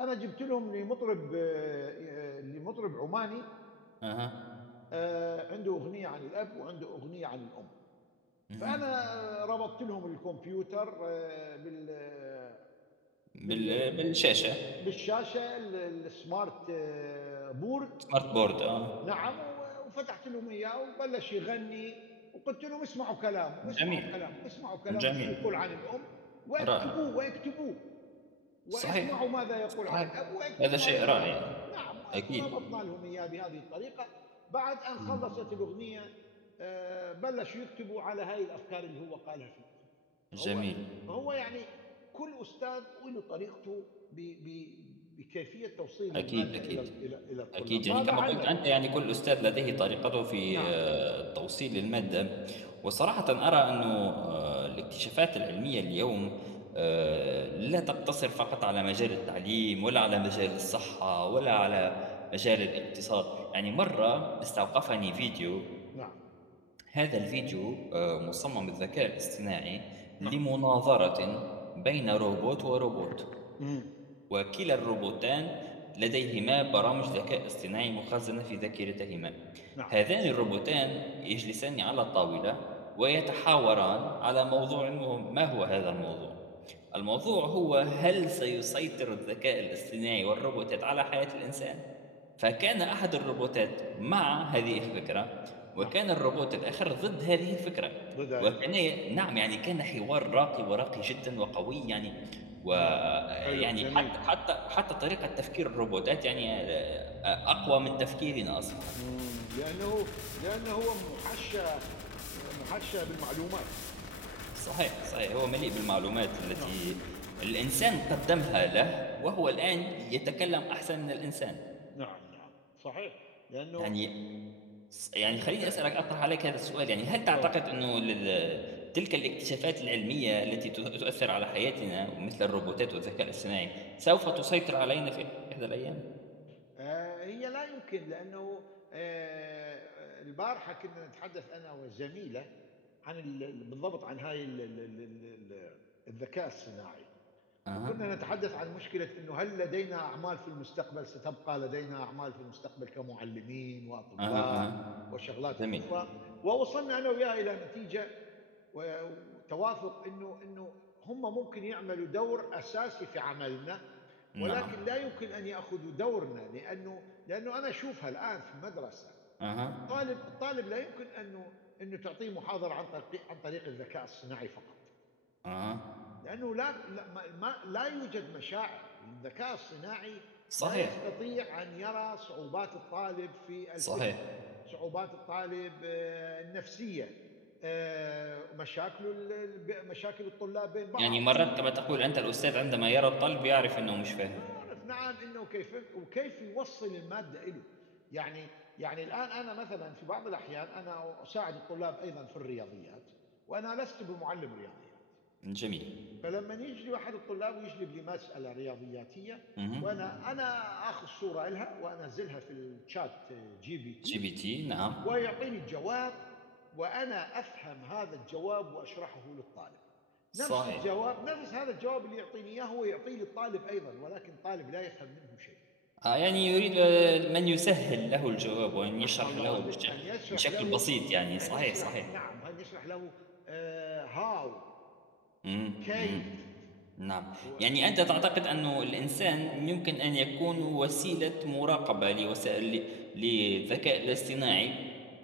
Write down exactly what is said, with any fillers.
أنا جِبت لهم لمطرب ي لمطرب عماني أها. آآ عنده أغنية عن الأب وعنده أغنية عن الأم، اهم. فأنا ربطت لهم الكمبيوتر بال بال بال بالشاشة. بالشاشة ال الsmart board smart board آه. نعم، و وفتحت لهم إياه وبلّش يغني، وقُلت لهم اسمعوا كلامه، اسمعوا جميل، كلامه، اسمعوا كلامه شو يقول جميل. عن الأم، رائع. واكتبوه، واكتبوه، صحيح، واسمعوا ماذا يقول عن صحيح، الأب، هذا واكتبوا ماذا شيء يقول عن الأم، رائع، نعم، أكيد. وربطنا لهم إياه بهذه الطريقة، بعد أن إمم. خلصت الأغنية آآ بلشوا يكتبوا على هاي الأفكار اللي هو قالها في الأغنية، فهو جميل. فهو يعني كل أستاذ وله طريقته ب ب بكيفية توصيل أكيد، المادة إلى ال أكيد، إلى إلى الطلاب، أكيد، يعني ماذا كما قُلت عنك؟ أنت يعني كل أستاذ لديه طريقته في نعم، آآ توصيل المادة، وصراحةً أرى إنه آآ الاكتشافات العلمية اليوم آآ لا تقتصر فقط على مجال التعليم ولا على مجال الصحة ولا على مجال الاقتصاد، يعني مرّة استوقفني فيديو، نعم، هذا الفيديو آآ مُصمم بالذكاء الاصطناعي نعم، لمناظرة بين روبوت وروبوت. إمم، وكلا الروبوتان لديهما برامج ذكاء اصطناعي مخزنة في ذاكرتهما. نعم، هذان الروبوتان يجلسان على الطاولة ويتحاوران على موضوع مهم. ما هو هذا الموضوع؟ الموضوع هو هل سيسيطر الذكاء الاصطناعي والروبوتات على حياة الإنسان؟ فكان أحد الروبوتات مع هذه الفكرة، نعم، وكان الروبوت الآخر ضد هذه الفكرة. ضد هذه وكان الفكرة، ي نعم، يعني كان حوار راقي وراقي جدًا وقوي يعني، نعم، حلو، ويعني جميل، حتى حتى حتى طريقة تفكير الروبوتات يعني أ أقوى من تفكيرنا أصلًا. إمم، لأنه لأنه هو محشّى محشّى بالمعلومات، صحيح، صحيح، هو مليء بالمعلومات نعم، التي الإنسان قدّمها له، وهو الآن يتكلم أحسن من الإنسان. نعم، نعم، صحيح، لأنه يعني ص يعني خلّيني أنت أسألك أطرح عليك هذا السؤال، يعني هل تفضل، تعتقد إنه لل تلك الاكتشافات العلمية التي ت تؤثر على حياتنا مثل الروبوتات والذكاء الاصطناعي سوف تسيطر علينا في إحدى الأيام؟ آآ هي لا يمكن لأنه آآ البارحة كنا نتحدث أنا وزميلة عن ال ال بالضبط عن هاي ال ال ال ال ال الذكاء الصناعي، وكنا أها، نتحدث عن مشكلة إنه هل لدينا أعمال في المستقبل ستبقى لدينا أعمال في المستقبل كمعلمين أها، وأطباء أها، وشغلات جميل، أخرى، ووصلنا أنا وياها إلى نتيجة و وتوافق إنه إنه هم ممكن يعملوا دور أساسي في عملنا، ولكن لا نعم، يمكن أن يأخذوا دورنا، لأنه لأنه أنا أشوفها الآن في المدرسة، أها، الطالب الطالب لا يمكن أنه إنه تعطيه محاضرة عن طريق عن طريق الذكاء الصناعي فقط، أها، لأنه لا لا ما ما لا يوجد مشاعر، الذكاء الصناعي لا صحيح، يستطيع أن يرى صعوبات الطالب في الفهم، صحيح، صعوبات الطالب آآ النفسية، آآ مشاكله ال ال مشاكل الطلاب بين يعني بعض. مرات كما تقول أنت الأستاذ عندما يرى الطالب يعرف أنه مش فاهم. يعرف نعم إنه كيف وكيف يوصّل المادة إله، يعني يعني الآن أنا مثلًا في بعض الأحيان أنا أساعد الطلاب أيضًا في الرياضيات، وأنا لست بمُعلِّم رياضيات، جميل، فلمّن ييجي لي واحد الطلاب ويجلب لي مسألة رياضياتية، اهم، وأنا أنا آخذ صورة إلها وأنزّلها في الchat جي بي تي، جي بي تي نعم، ويعطيني الجواب، وأنا أفهم هذا الجواب وأشرحه للطالب. نفس صحيح، الجواب نفس هذا الجواب اللي يعطيني إياه هو يعطيه للطالب أيضًا، ولكن الطالب لا يفهم منه شيء. آه، يعني يريد آه، من يسهّل له الجواب وأن يشرح الله له عليك، بش أن يشرح بشكل له بسيط يعني، أن صحيح، يشرح صحيح، نعم، أن يشرح له آآ how إمم، إمم. كيف نعم، و يعني أنت تعتقد أنه الإنسان يمكن أن يكون وسيلة مراقبة لوسائل ل للذكاء الاصطناعي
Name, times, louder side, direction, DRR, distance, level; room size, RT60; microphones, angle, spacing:
voice 1, 0.0-3.5 4.9-7.7 8.6-12.6 13.4-14.2 14.8-18.4 19.0-22.0 22.5-26.1 26.5-27.8 28.7-31.3 31.7-34.1 34.5-36.1 36.6-39.6 40.3-40.7 41.1-41.7 42.1-43.9 44.1-48.5 50.5-50.7 65.9-66.2 70.2-70.4 73.0-73.1 73.6-73.9 79.7-79.9 95.8-96.0 98.1-98.5 102.7-104.1 108.9-110.1 110.4-111.9 112.3-113.9 116.5-116.8 121.9-122.5 122.8-123.1 123.5-124.0 125.2-125.7 127.3-127.5 136.5-138.6 138.9-142.5 143.0-145.8 146.1-147.1 147.7-154.7 154.9-156.1 156.4-158.1 158.7-160.7 161.0-163.8 164.1-167.0 167.3-169.1 169.9-171.5 171.8-174.6 176.2-180.2 180.6-184.2 184.7-187.1 187.6-191.2 194.3-197.6 198.1-198.5 198.8-203.0 203.5-204.9 206.2-209.4 209.8-214.2 215.0-216.2 216.7-219.7 220.3-225.6 228.9-230.9 231.4-234.6 235.8-236.5 237.4-237.8, left 3 dB, 35° left, 10 dB, 0.7 m, -39 dB
voice 2, 13.3-14.6 18.1-18.9 23.8-24.0 24.9-25.3 26.7-26.8 28.7-29.0 29.9-30.1 30.6-31.4 32.1-32.4 35.1-35.2 40.3-40.7 46.1-46.8 47.5-63.3 63.5-65.6 66.9-69.8 70.2-71.4 71.8-73.1 74.3-75.5 75.9-82.6 83.0-86.3 86.9-91.8 92.4-93.7 94.0-95.3 95.7-97.9 98.4-108.9 114.5-116.9 117.4-121.6 123.8-124.1 124.9-128.6 128.9-135.2 135.5-136.0 147.7-147.9 154.2-154.7 155.6-155.8 164.3-164.7 169.4-169.7 175.4-175.8 180.5-180.9 183.8-184.1 191.0-194.4 205.4-205.8 209.6-209.8 214.0-215.0 220.3-220.8 226.0-229.9 230.3-232.0 235.4-236.2 237.0-244.7, right 3 dB, 35° right, 8 dB, 1.4 m, -31 dB
sound 1, 101.2-110.6, equal, 60° right, 7.6 m, -50 dB
sound 2, 108.7-118.5, left 3 dB, 65° left, 3.8 m, -43 dB
27.5 x 24.5 x 7.5 m, 2.3 s
head